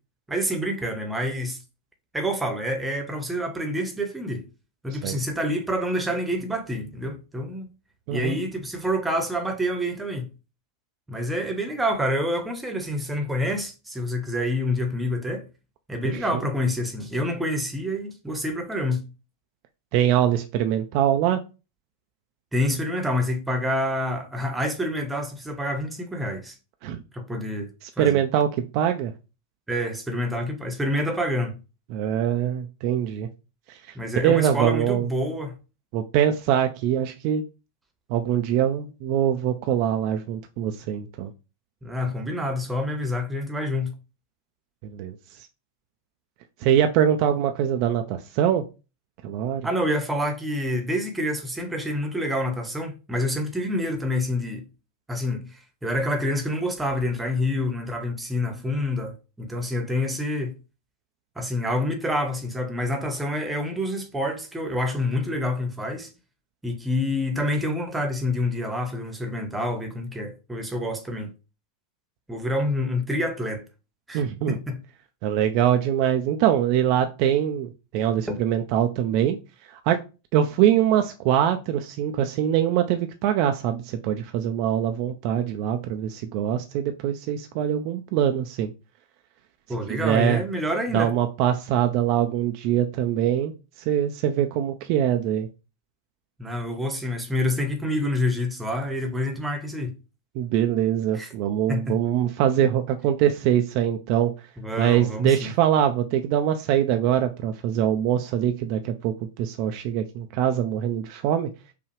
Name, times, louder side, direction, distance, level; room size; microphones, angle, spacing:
voice 1, 0.3-1.6 2.1-4.4 4.8-7.7 8.1-10.3 11.1-15.4 15.9-19.1 22.5-26.6 27.1-27.7 28.0-28.2 29.7-31.6 33.9-35.5 41.8-43.9 49.6-54.6 55.1-60.5 61.4-66.1 66.6-71.3 72.3-73.6 74.1-74.8 78.3-78.4 89.7-91.1 96.4-99.9 101.1-101.3 101.7-102.0 104.6-105.5, left 1 dB, 10° right, 0.9 m, -27 dB
voice 2, 16.0-16.4 19.9-21.4 26.8-27.0 27.8-28.5 28.7-29.1 31.9-33.3 33.7-33.8 34.2-35.1 35.9-37.4 38.1-41.3 44.8-45.1 46.6-48.6 49.2-49.7 74.1-74.6 75.2-79.4 79.7-80.0 80.3-88.7 89.9-90.4 90.9-93.5 93.9-95.5 100.4-104.3 104.8-111.5, right 10 dB, 45° right, 0.4 m, -23 dB
4.9 x 2.3 x 3.1 m
figure-of-eight pair, 90°, 0 cm